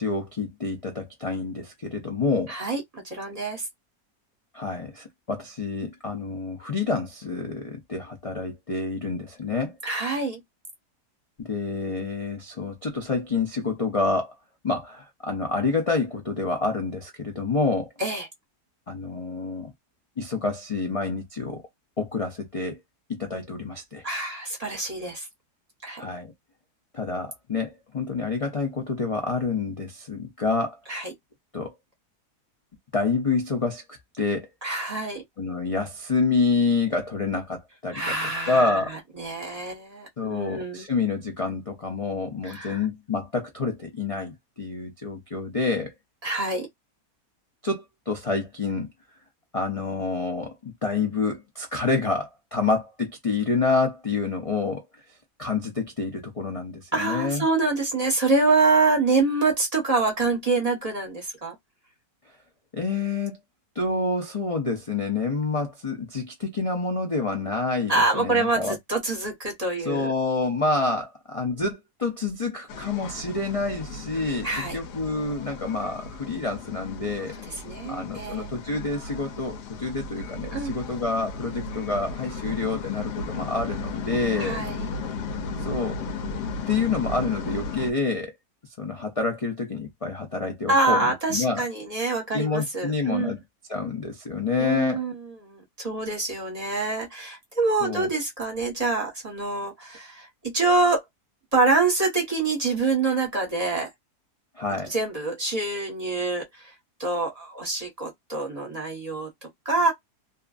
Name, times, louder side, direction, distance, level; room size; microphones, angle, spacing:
voice 1, 0.0-2.5 4.5-9.8 11.4-14.4 14.6-17.9 18.9-19.7 20.2-21.6 22.0-22.8 23.1-24.0 26.0-26.3 26.9-30.8 31.5-31.7 32.9-33.8 34.2-34.5 35.4-39.0 40.2-45.9 47.6-48.9 49.5-54.8 55.4-57.4 62.7-63.4 63.8-68.8 69.8-77.4 77.9-84.6 85.6-86.0 86.7-88.3 88.8-91.6 92.3-93.4 93.7-95.1 97.8-98.1 104.6-104.9, left 4 dB, 60° left, 0.3 m, -28 dB
voice 2, 2.5-3.6 9.8-10.4 18.0-18.3 24.0-25.3 25.8-26.0 30.9-31.1 34.6-35.2 37.9-38.8 39.2-40.9 42.4-42.8 46.2-46.7 56.9-61.5 67.9-70.1 74.4-74.8 77.6-78.5 80.5-80.8 84.4-84.9 90.7-93.3 94.6-101.0 101.5-103.9 104.9-106.7 107.0-109.9, right 3 dB, 25° right, 1.2 m, -26 dB
sound 1, 72.7-87.9, left 3 dB, 85° left, 1.3 m, -35 dB
2.8 x 2.5 x 2.4 m
omnidirectional pair, 1.7 m